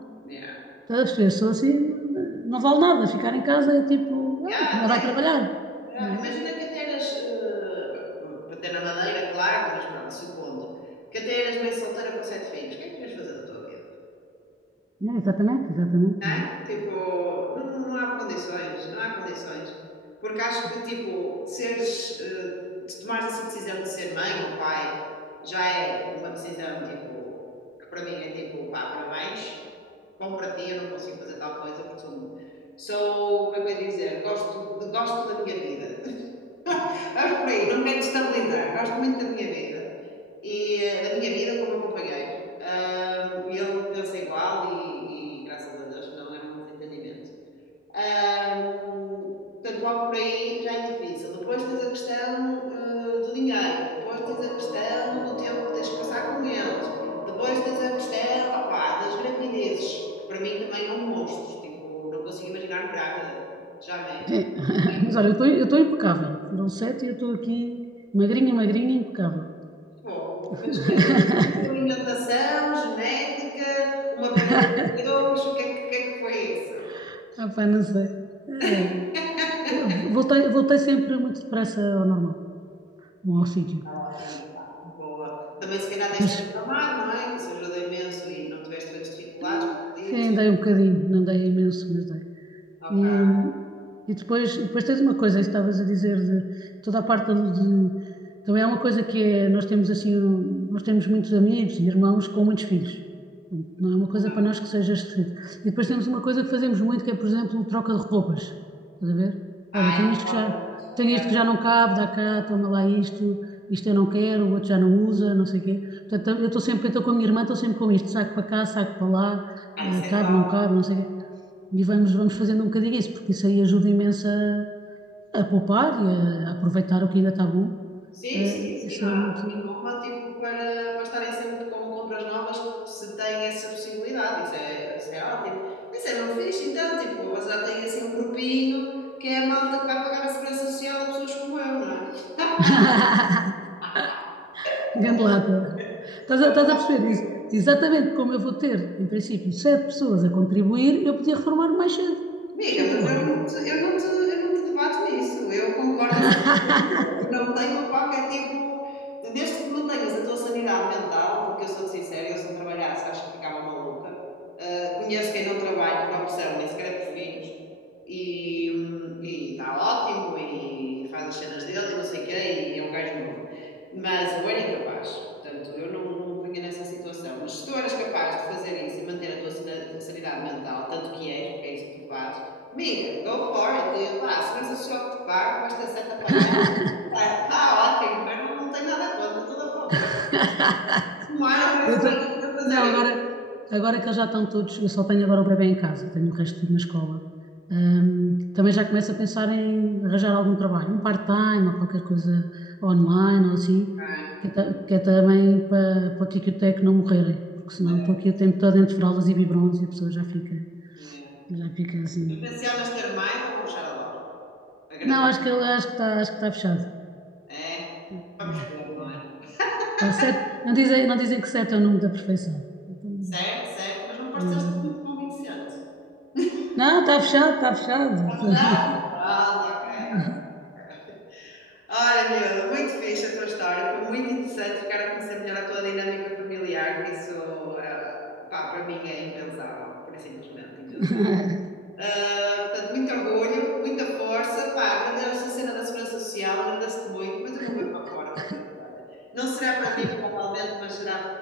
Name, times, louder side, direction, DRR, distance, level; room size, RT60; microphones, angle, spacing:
voice 1, 0.2-0.5 4.1-5.1 5.9-8.4 8.6-10.7 11.1-13.8 16.2-19.7 20.2-22.5 23.0-24.9 25.4-27.4 27.9-29.6 30.2-32.3 32.8-36.2 36.6-39.8 40.4-47.2 47.9-49.3 49.6-56.9 57.3-60.0 60.3-63.4 63.8-64.2 64.9-65.0 70.0-74.6 74.9-76.9 78.6-78.9 79.1-80.0 83.8-85.3 85.6-89.6 89.9-90.3 92.8-93.3 104.3-104.4 109.7-110.6 111.0-111.2 119.8-120.4 128.1-135.6 135.9-138.9 139.2-142.8 143.8-144.2 144.6-144.8 145.2-145.3 145.8-145.9 146.2-147.2 152.5-156.3 156.6-159.0 159.2-164.1 164.6-167.5 168.1-181.8 182.1-182.4 182.7-186.6 187.1-190.1 191.3-193.0 204.0-204.3 207.9-208.1 211.0-211.3 212.3-214.2 214.9-215.2 217.5-217.8 218.4-220.3 223.3-225.6 226.3-226.7 228.3-230.4 230.8-231.0 231.3-241.2 242.0-249.0 249.3-251.2, equal, 60° left, -3 dB, 3.2 m, -28 dB
voice 2, 0.9-5.5 6.0-6.3 15.0-16.5 64.3-67.8 68.1-69.4 70.5-71.7 74.3-74.9 76.9-78.1 78.5-79.0 79.7-82.4 83.2-83.8 84.2-84.4 86.2-86.4 89.4-89.8 90.1-92.2 92.9-93.5 94.1-98.0 98.5-103.0 103.5-108.5 109.0-109.4 109.7-110.5 111.0-113.4 113.7-121.1 121.7-124.7 125.3-127.7 128.3-129.7 142.6-143.5 143.9-144.1 144.5-144.7 145.0-145.8 146.1-147.2 147.5-152.2 152.8-153.3 156.1-157.1 186.3-187.1 189.9-191.1 191.5-192.1 192.7-193.2 193.7-197.2 197.7-203.9 204.4-207.4 207.7-210.6 211.0-211.2 211.5-212.5 215.0-216.8 218.1-218.7 219.0-219.2 220.0-220.4 220.6-223.4 224.4-224.9 226.8-228.8 230.0-230.4 240.9-241.7 247.6-247.9 248.4-248.6 249.8-250.1, right 2 dB, 25° right, 7 dB, 0.5 m, -22 dB
sound 1, 54.2-61.8, left 2 dB, 30° left, 1.6 m, -36 dB
18.5 x 7.6 x 5.0 m, 2.7 s
head